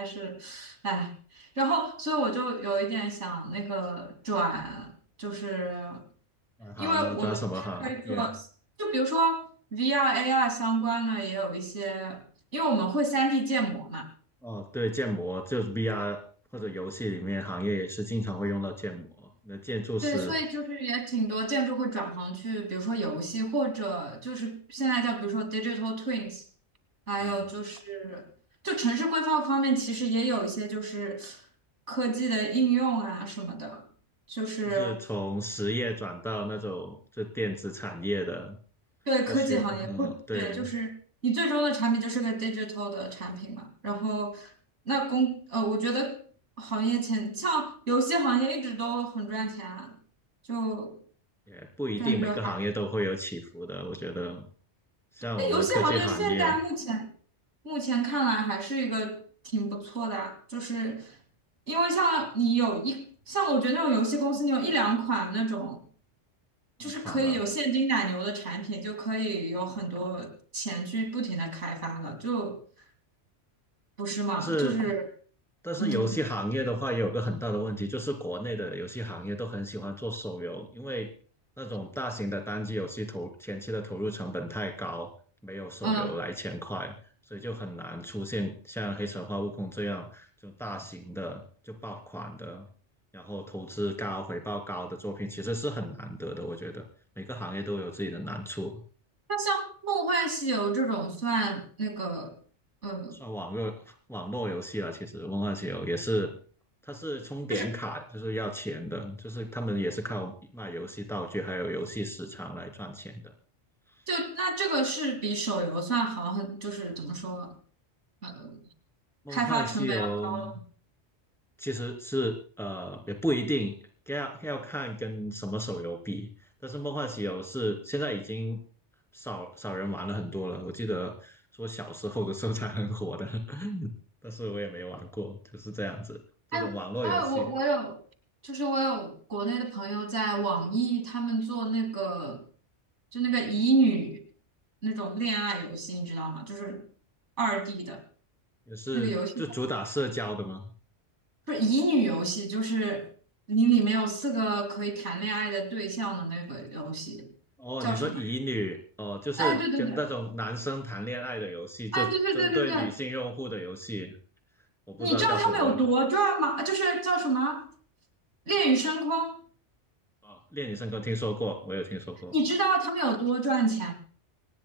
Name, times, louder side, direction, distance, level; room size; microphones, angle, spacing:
voice 1, 0.0-4.9 5.2-6.0 6.8-7.4 7.8-8.5 8.8-12.2 12.5-14.1 20.0-26.4 27.1-28.3 28.6-31.4 31.9-33.9 34.3-35.0 39.1-40.9 41.2-44.5 44.9-46.2 46.6-50.0 50.5-51.0 52.0-52.6 55.4-57.1 57.6-59.2 59.5-61.2 61.7-65.8 66.8-72.6 74.0-75.0 75.8-76.2 85.8-86.1 99.3-102.3 102.8-103.2 107.5-107.7 114.1-117.5 118.2-118.6 119.3-120.5 136.5-136.8 137.0-138.0 138.4-142.4 143.1-144.2 144.8-146.8 147.4-148.0 148.9-149.4 151.5-153.1 153.5-157.3 157.8-158.2 159.4-160.0 161.9-162.9 165.0-167.7 168.5-169.4 172.3-173.9, right 3 dB, 85° right, 2.7 m, -28 dB
voice 2, 6.6-8.3 14.4-16.2 16.5-20.3 27.2-27.5 34.7-38.6 39.3-40.7 51.5-54.5 55.1-56.5 66.8-67.4 74.3-74.8 75.6-81.1 81.6-85.1 85.4-87.0 87.3-92.7 93.1-96.8 97.2-98.8 103.1-106.3 106.8-113.3 119.2-120.6 121.6-123.7 124.1-126.3 126.6-128.6 129.1-133.9 134.2-136.2 136.5-137.4 148.7-150.7 157.6-162.1 162.3-164.2 164.9-165.8 170.2-172.4, equal, ahead, 2.8 m, -33 dB
25.5 x 19.0 x 2.2 m
omnidirectional pair, 1.2 m